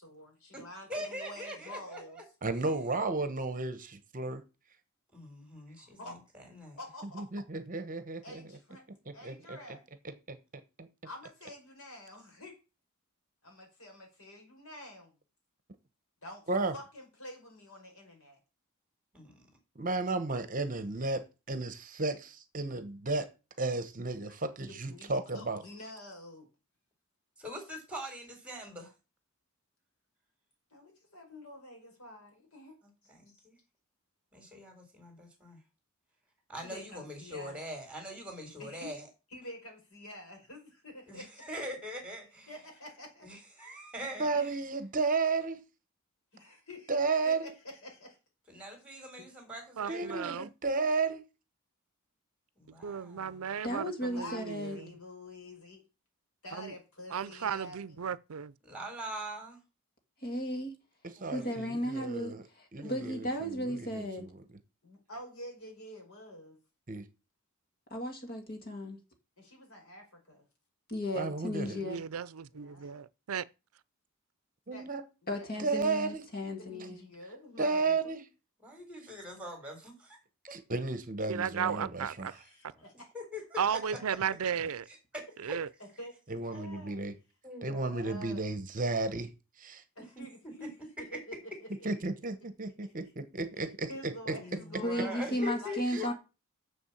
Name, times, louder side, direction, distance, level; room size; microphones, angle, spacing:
voice 1, 0.0-2.2 5.8-6.2 6.8-7.3 8.2-8.9 9.1-9.8 11.0-12.6 13.4-15.1 16.2-16.4 16.7-18.4 24.6-26.5 30.7-32.8 33.3-33.4 36.6-37.6 38.6-38.9 39.3-41.5 42.5-43.3 44.1-44.5 46.3-47.3 47.6-48.2 53.9-55.8 56.4-58.0 64.8-66.6 69.4-70.4 72.5-72.8 74.7-74.8 75.2-75.6 76.6-78.1 82.3-83.1 86.0-86.1 86.5-87.0 87.6-88.5 89.9-90.7 91.0-91.9 93.6-96.1, left 1 dB, 75° left, 5.2 m, -48 dB
voice 2, 0.9-2.2 5.1-6.8 19.1-19.3 27.4-28.9 32.8-33.6 34.3-35.6 36.5-39.1 41.1-42.5 43.2-44.5 48.5-50.4 52.6-53.5 58.6-59.6 61.2-61.9 62.8-63.2 78.6-80.2 82.7-82.8 83.1-83.6 84.9-85.0 85.5-85.6 87.4-87.9 90.2-90.3 90.6-90.7 94.3-96.1, equal, 5° right, 4.0 m, -43 dB
voice 3, 2.4-4.4 7.1-8.5 9.1-9.6 10.0-10.4 10.8-10.9 16.5-16.7 19.8-25.6 44.2-45.6 46.9-47.5 49.9-51.2 61.0-62.4 62.7-64.5 66.9-67.0 71.1-71.8 74.7-75.0 75.6-76.2 77.6-78.2 80.5-82.4 86.3-87.1 87.6-89.3 89.6-89.8 91.8-94.4 95.0-95.1 95.9-96.0, right 3 dB, 40° right, 1.0 m, -33 dB
voice 4, 49.8-50.5 52.8-54.9 56.6-56.7 57.1-58.5 71.7-73.4 81.3-82.3 83.6-84.9 85.4-85.7, right 7 dB, 75° right, 0.5 m, -35 dB
voice 5, 53.6-54.8 60.2-60.7 61.3-64.2 67.9-69.0 70.9-72.0 75.3-77.0 94.8-96.1, equal, 45° left, 2.3 m, -35 dB
7.1 x 7.0 x 7.2 m
head